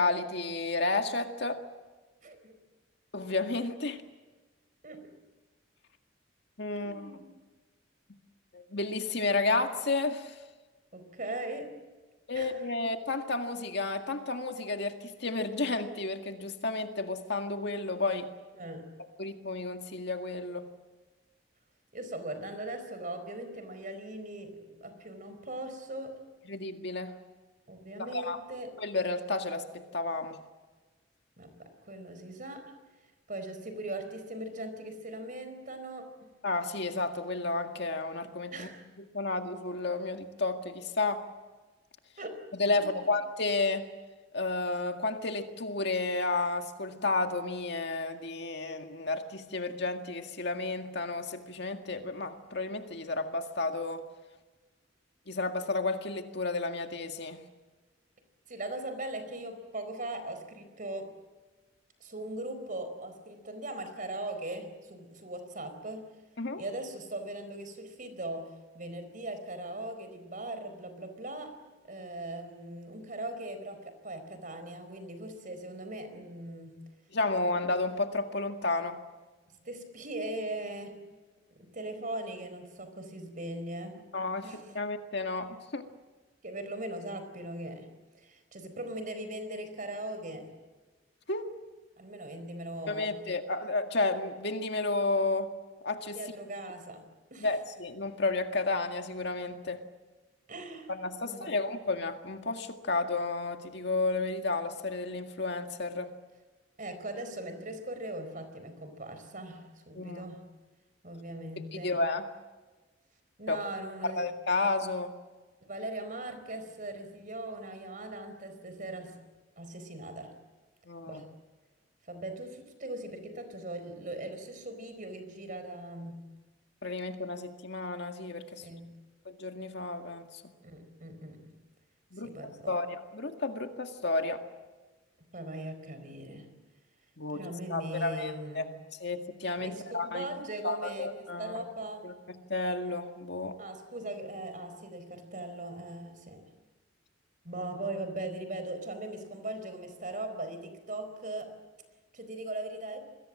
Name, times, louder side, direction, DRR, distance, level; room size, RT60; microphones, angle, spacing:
voice 1, 0.0-1.6 3.1-4.0 6.6-7.2 8.5-10.4 12.3-18.3 19.2-20.7 26.5-27.2 28.0-28.4 28.8-30.4 36.4-38.7 39.1-41.3 42.6-43.9 44.3-54.0 55.3-57.4 66.4-66.6 77.1-79.0 84.1-85.9 91.3-91.5 92.9-95.5 95.8-96.2 97.4-99.8 100.9-106.1 110.0-110.2 111.7-112.3 113.5-113.6 114.0-115.1 120.9-121.2 126.8-128.6 129.3-130.4 132.1-132.3 132.7-134.5 137.2-138.6 139.0-140.3 140.6-141.6 142.0-142.1 142.5-143.6, left 3 dB, 65° left, 5 dB, 2.0 m, -32 dB
voice 2, 2.2-2.6 4.8-5.1 6.8-7.3 10.9-11.7 12.3-12.5 18.5-18.9 21.9-26.2 27.7-28.7 31.4-32.7 33.3-36.3 38.5-38.8 42.2-42.4 42.7-43.1 58.5-61.1 62.0-66.1 66.6-68.5 68.7-71.5 71.8-76.8 79.5-81.0 81.5-84.1 84.4-84.6 86.4-90.5 92.0-93.3 96.1-97.0 97.3-97.5 100.5-100.9 101.2-101.5 106.8-110.5 111.0-112.0 113.4-114.3 115.7-119.2 119.6-120.3 121.1-121.3 122.1-126.3 128.6-129.0 130.6-131.6 132.2-132.7 135.3-136.5 137.3-138.7 139.6-142.1 143.6-146.5 147.4-151.6 152.1-153.0, right 1 dB, 45° right, 9 dB, 4.5 m, -40 dB
28.0 x 21.5 x 7.5 m, 1.3 s
head